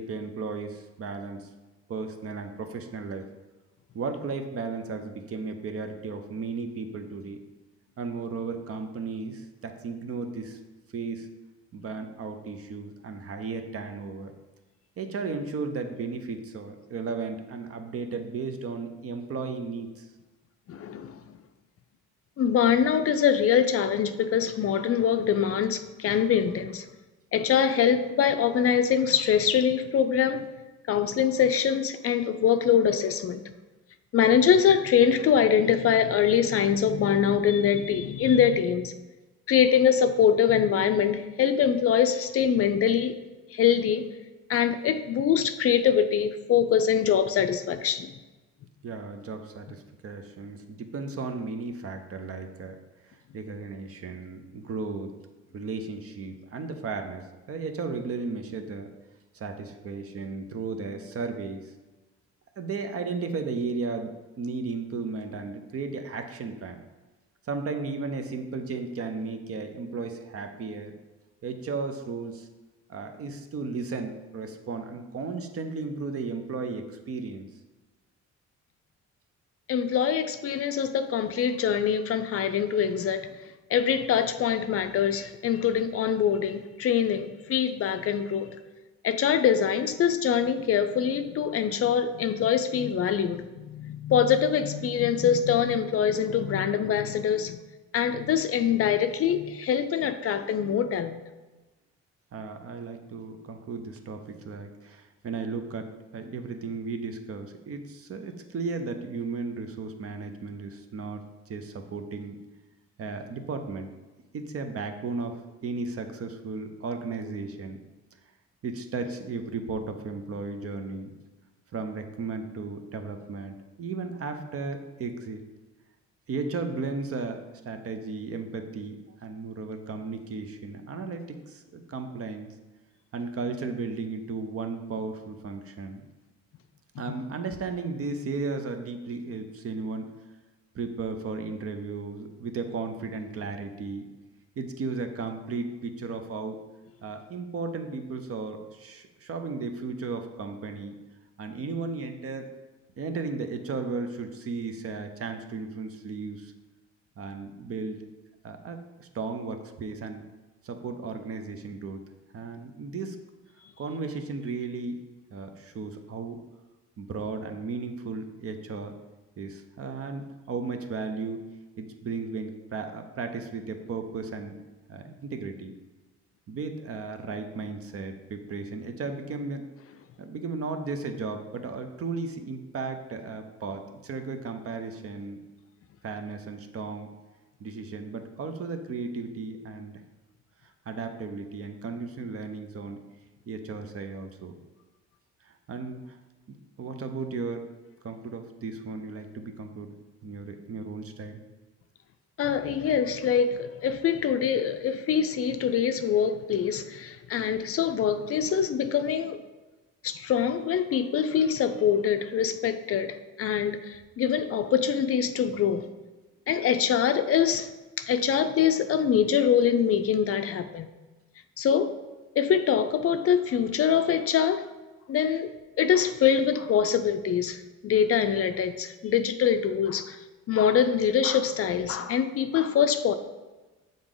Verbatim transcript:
Employees balance personal and professional life. Work life balance has become a priority of many people today, and moreover, companies that ignore this face burnout issues and higher turnover. H R ensures that benefits are relevant and updated based on employee needs. Burnout is a real challenge because modern work demands can be intense. H R help by organizing stress relief program, counseling sessions and workload assessment. Managers are trained to identify early signs of burnout in their team in their teams. Creating a supportive environment help employees stay mentally healthy and it boosts creativity, focus and job satisfaction. Yeah, job satisfactions depends on many factors like uh, recognition, growth, relationship, and the fairness. Uh, H R regularly measure the satisfaction through the surveys. They identify the area need improvement and create an action plan. Sometimes even a simple change can make uh, employees happier. H R's rules uh, is to listen, respond, and constantly improve the employee experience. Employee experience is the complete journey from hiring to exit. Every touch point matters, including onboarding, training, feedback, and growth. H R designs this journey carefully to ensure employees feel valued. Positive experiences turn employees into brand ambassadors, and this indirectly help in attracting more talent. uh, I like to conclude this topic like when I look at uh, everything we discuss, it's uh, it's clear that human resource management is not just supporting uh, department. It's a backbone of any successful organization. It's touch every part of employee journey from recruitment to development, even after exit. H R blends uh, strategy, empathy, and moreover communication, analytics, compliance, and culture building into one powerful function. Um, understanding these areas are deeply helps anyone prepare for interviews with a confident clarity. It gives a complete picture of how uh, important people are sh- shopping the future of company, and anyone enter entering the H R world should see is a chance to influence lives and build a, a strong workspace and support organization growth. And this conversation really uh, shows how broad and meaningful H R is and how much value it brings when pra- practiced with a purpose and uh, integrity. With a right mindset, preparation, H R became uh, became not just a job but a truly s- impact uh, path. It's like a comparison, fairness, and strong decision, but also the creativity and adaptability and continuous learnings on H R side also. And what about your conclude of this one? You like to be conclude in your in your own style? Uh, yes, like if we today, if we see today's workplace, and so workplace is becoming strong when people feel supported, respected, and given opportunities to grow. And H R is H R plays a major role in making that happen. So, if we talk about the future of H R, then it is filled with possibilities data analytics, digital tools, modern leadership styles, and people first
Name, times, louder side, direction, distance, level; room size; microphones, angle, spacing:
voice 1, 0.0-1.5 1.9-3.3 3.9-7.4 8.0-10.6 10.9-11.3 11.7-14.3 15.0-20.1 48.8-55.2 55.5-58.9 59.3-61.7 62.6-66.8 67.4-70.9 71.4-72.5 72.9-77.5 102.3-112.4 113.0-113.9 114.3-117.8 118.6-121.1 121.7-125.4 126.3-132.5 133.1-136.1 137.0-140.1 140.7-144.0 144.6-146.6 147.0-151.0 151.4-152.5 153.0-156.5 157.2-158.1 158.4-160.2 160.6-162.0 162.3-163.2 163.8-165.0 165.3-166.4 167.0-168.9 169.4-171.5 171.8-174.6 174.9-175.7 176.5-179.7 180.2-185.4 186.0-187.1 187.6-190.0 190.9-193.0 193.5-194.5 195.4-196.2 196.5-197.7 198.0-200.0 200.2-201.4, right 4 dB, 50° right, 0.8 m, -35 dB
voice 2, 20.7-21.1 22.4-26.8 27.3-30.5 30.9-33.4 34.1-38.9 39.5-43.2 43.5-44.0 44.5-48.1 79.7-83.3 83.7-88.5 89.0-97.6 97.9-101.2 202.4-209.4 210.0-215.9 216.5-217.7 218.0-220.9 221.6-221.9 222.4-224.7 225.1-225.5 225.8-227.6 227.8-230.2 230.5-233.1, left 8 dB, 50° left, 0.4 m, -24 dB
6.9 x 3.8 x 3.8 m
cardioid pair, 90°, 30 cm